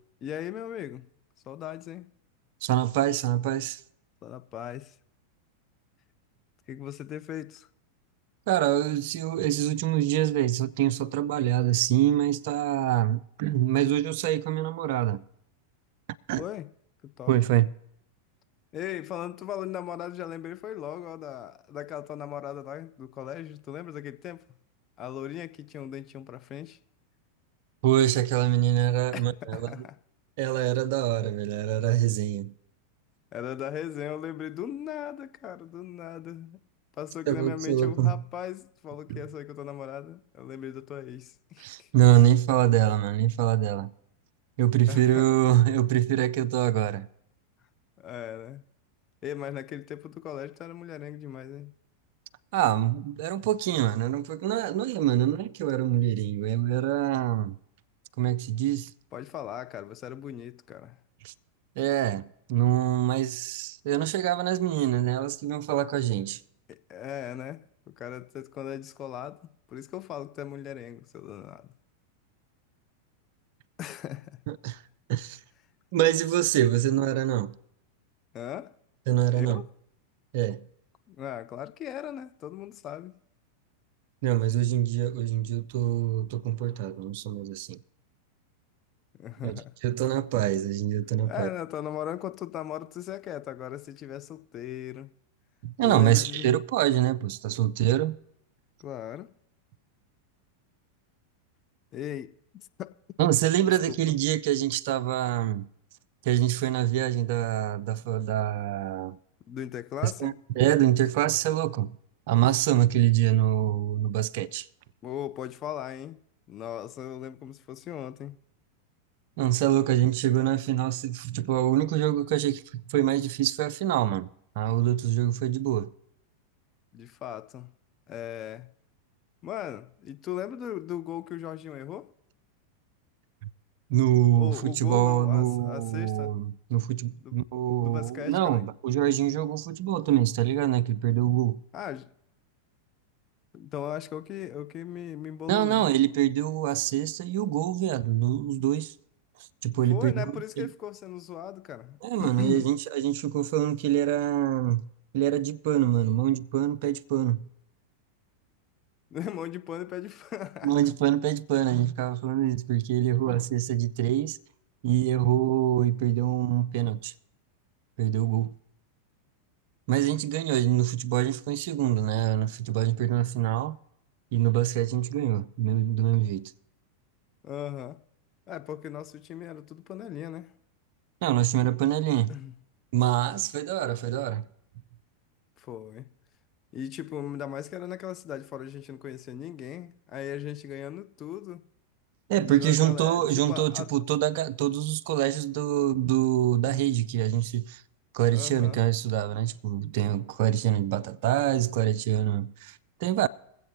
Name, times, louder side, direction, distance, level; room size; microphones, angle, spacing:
voice 1, 0.2-1.1 1.5-2.1 4.2-5.0 6.7-7.7 16.4-16.7 17.0-17.4 18.7-24.5 25.0-26.8 29.1-30.0 30.5-30.6 33.3-36.6 37.0-41.9 44.9-45.4 48.0-48.6 49.2-51.7 59.1-61.0 66.7-71.7 73.8-74.4 78.3-78.7 79.3-79.7 81.1-83.2 89.1-89.7 91.2-95.1 95.8-96.5 98.8-99.3 101.9-102.9 103.2-103.3 103.7-104.1 109.5-110.4 115.0-116.2 116.5-118.4 126.9-127.7 128.1-128.7 129.4-132.1 134.4-136.3 137.2-137.4 137.8-138.7 141.7-142.1 143.5-145.9 149.9-152.7 159.1-160.9 177.4-178.0 178.5-180.5 182.3-182.5 185.6-186.1 186.7-191.6 192.4-193.9 198.3-198.8, left 11 dB, 30° left, 0.4 m, -38 dB
voice 2, 2.6-3.8 8.5-15.2 16.3-16.4 17.3-17.7 27.8-29.8 30.4-32.5 37.3-38.2 39.1-39.2 41.6-43.9 44.6-47.1 52.5-57.6 58.2-58.9 61.2-61.3 61.8-66.4 74.5-74.8 75.1-75.4 75.9-77.5 79.1-79.6 80.3-80.6 84.2-87.8 89.4-91.5 95.6-98.2 103.2-105.7 106.2-109.2 110.0-112.0 112.3-114.7 119.4-124.3 124.6-125.9 133.9-141.6 145.5-148.9 149.6-150.7 152.0-154.8 155.1-157.5 160.6-164.4 164.8-167.1 168.0-168.5 169.9-173.8 174.3-176.5 181.2-182.4 182.9-184.5 192.3-197.8 198.1-203.3, right 13 dB, 50° right, 0.3 m, -25 dB
22.0 x 8.0 x 3.3 m
figure-of-eight pair, 90°, 0 cm